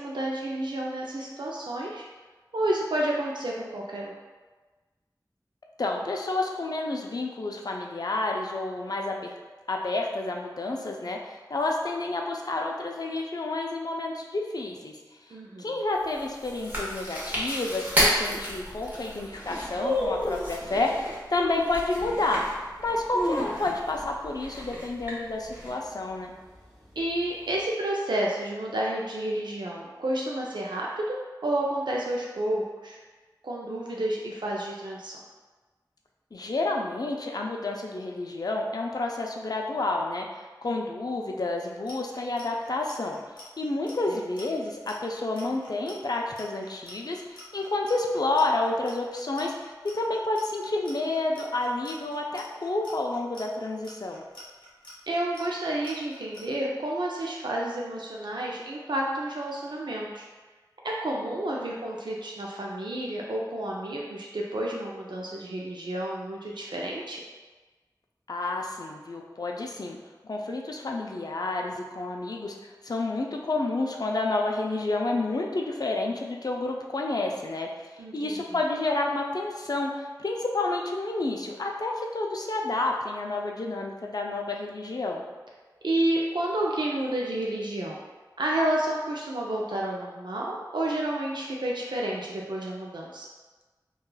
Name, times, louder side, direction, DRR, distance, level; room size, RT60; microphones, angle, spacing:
voice 1, 0.0-2.0 2.5-4.1 15.3-15.8 27.0-33.0 33.4-35.2 40.6-40.7 44.1-44.2 55.1-60.3 60.8-67.2 78.0-78.4 85.8-88.0 88.4-93.3, right 1 dB, 80° right, -3 dB, 0.3 m, -30 dB
voice 2, 5.8-9.4 9.7-15.0 15.6-22.4 22.8-26.3 36.3-43.2 43.6-54.2 68.3-70.0 70.2-77.7 78.1-85.2, left 2 dB, 55° left, 1 dB, 0.4 m, -30 dB
Chewing mastication, 15.9-25.7, equal, 25° right, 0.8 m, -33 dB
sound 1, 17.8-17.9 18.5-18.6 18.8-19.2 19.8-20.6 21.3-21.7 22.2-22.3 22.9-24.0 24.3-24.4 24.7-25.1 25.5-25.9 26.5-27.3 27.5-27.6, left 1 dB, 5° right, 1.0 m, -31 dB
Clock, 41.6-56.4, left 1 dB, 80° left, 0.7 m, -48 dB
3.1 x 2.3 x 2.2 m, 1.3 s
wide cardioid pair, 45°, 8 cm